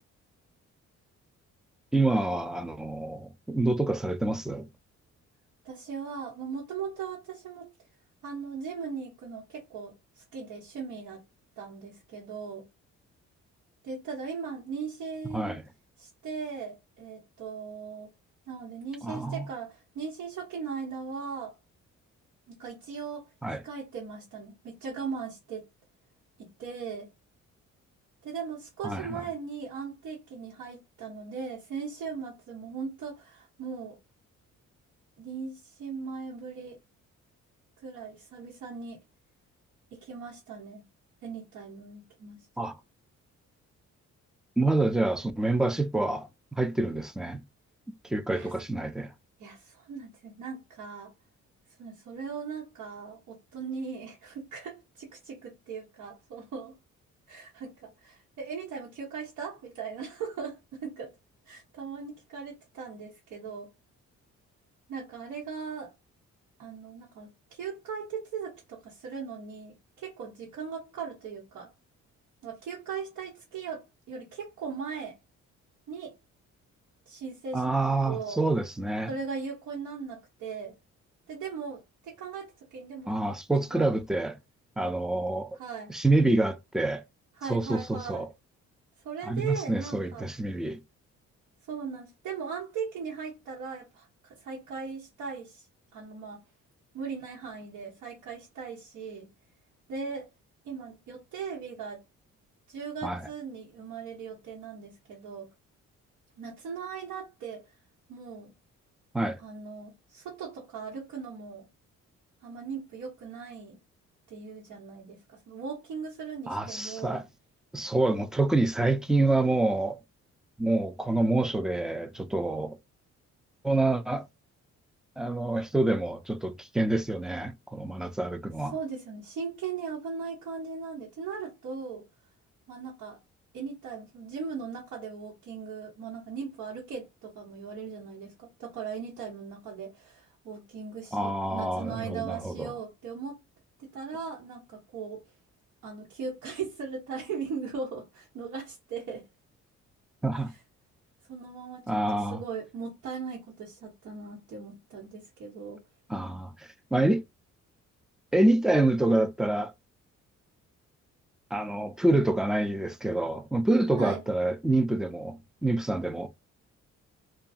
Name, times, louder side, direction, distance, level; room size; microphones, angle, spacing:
voice 1, 1.9-4.7 15.3-15.6 19.0-19.5 23.4-23.6 28.8-29.2 42.6-42.8 44.6-46.3 46.6-47.4 48.0-49.1 77.5-79.1 83.1-84.4 84.8-85.6 85.9-87.0 87.4-88.3 89.2-90.8 103.0-103.3 109.1-109.4 116.5-117.2 117.7-120.0 120.6-122.8 123.6-124.2 125.2-128.7 141.1-142.7 150.2-150.5 151.9-152.4 156.1-157.2 158.3-159.7 161.5-166.3, right 2 dB, ahead, 0.3 m, -27 dB
voice 2, 5.6-7.7 8.2-11.2 11.6-12.6 13.8-15.6 16.0-18.1 18.5-21.6 22.5-23.3 23.6-25.7 26.4-27.1 28.2-34.0 35.2-36.8 37.8-39.0 39.9-40.8 41.2-42.5 48.3-48.5 49.4-51.1 51.8-56.7 57.3-61.1 61.5-63.7 64.9-65.9 66.6-71.7 72.4-75.2 75.9-76.1 77.1-77.6 78.0-78.4 79.1-80.7 81.3-83.1 83.7-83.9 85.6-85.9 87.4-88.3 89.0-90.3 91.7-95.7 95.9-96.4 96.9-99.3 99.9-100.3 100.6-102.0 102.7-105.5 106.4-107.6 108.1-108.5 109.4-111.7 112.4-113.8 114.3-117.2 128.7-132.0 132.7-133.2 133.5-143.4 143.8-145.2 145.8-149.2 151.3-155.8 164.0-164.2, right 5 dB, 85° right, 1.1 m, -38 dB
2.7 x 2.3 x 2.4 m
cardioid pair, 90°, 30 cm